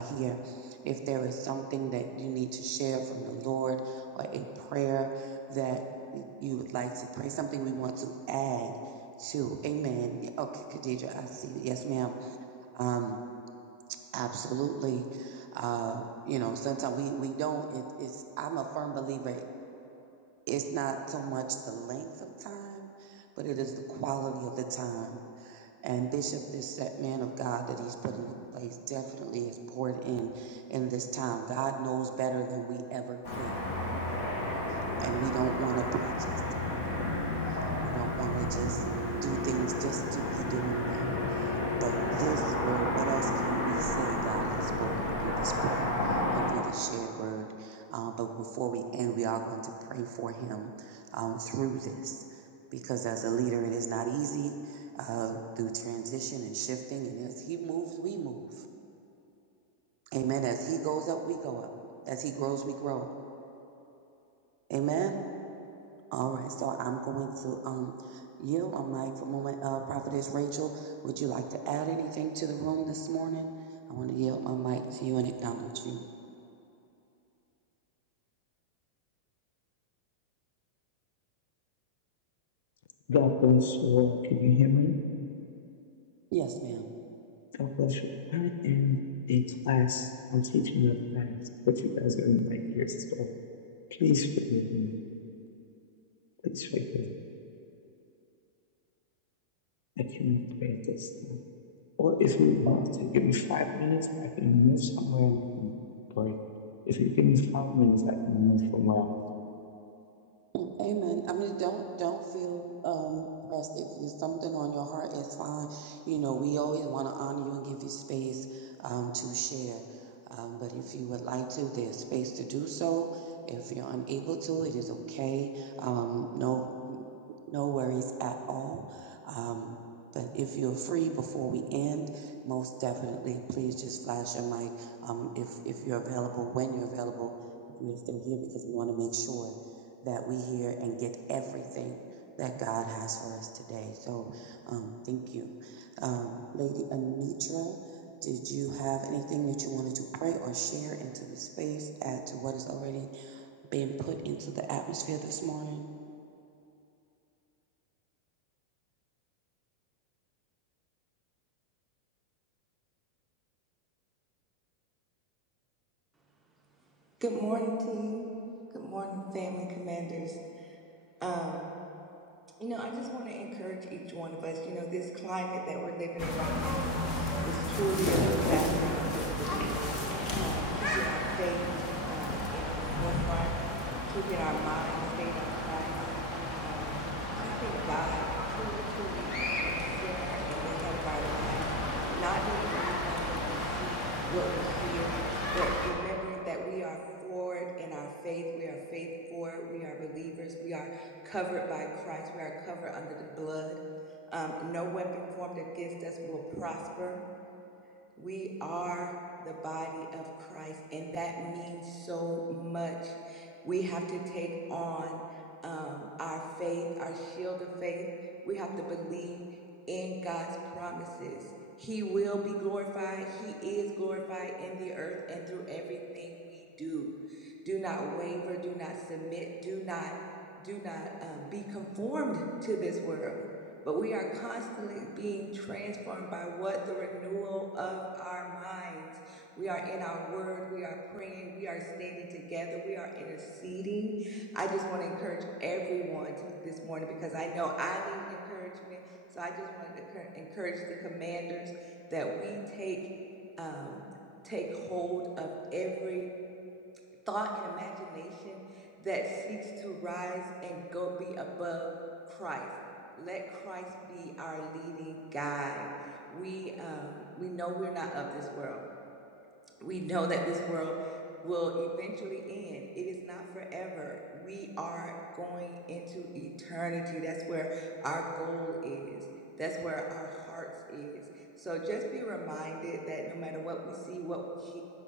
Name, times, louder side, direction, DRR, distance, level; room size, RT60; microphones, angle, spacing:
voice 1, 0.0-5.8 6.1-8.8 9.2-12.4 12.7-13.2 14.1-19.4 20.5-33.6 35.0-36.8 37.5-52.4 52.7-58.7 60.1-61.7 62.1-63.1 64.7-65.2 66.1-73.5 73.9-76.1 86.3-86.9 102.6-102.7 110.5-127.0 127.5-129.8 130.1-137.3 137.8-139.5 140.0-142.0 142.4-153.5 153.7-155.9, right 8 dB, 45° right, 6 dB, 0.5 m, -34 dB
Car passing by / Traffic noise roadway noise, 33.2-46.5, left 2 dB, 50° left, 1.9 m, -31 dB
voice 2, 83.1-84.9 87.6-89.0 89.3-91.4 91.7-93.3 94.0-94.9 96.4-97.1 100.0-101.4 102.0-105.7 106.2-106.4 106.9-109.3, left 6 dB, 80° left, 9 dB, 0.5 m, -26 dB
voice 3, 167.2-168.3 168.7-170.8 171.2-171.7 172.6-179.9 180.4-181.6 182.0-186.0 186.6-187.0 187.4-189.3 189.6-191.7 192.1-203.8 204.3-207.2 208.2-209.1 209.4-218.0 218.4-219.4 219.9-221.5 221.8-230.1 230.6-233.5 233.8-249.0 249.4-251.7 252.1-253.0 253.6-254.0 254.4-256.3 257.3-261.9 262.3-262.7 263.2-268.8 269.8-279.2 279.6-284.8, right 2 dB, 5° right, -1 dB, 0.8 m, -37 dB
sound 1, 176.2-195.9, left 1 dB, 30° left, 1.1 m, -33 dB
13.0 x 5.3 x 4.3 m, 2.9 s
supercardioid pair, 175°, 0 cm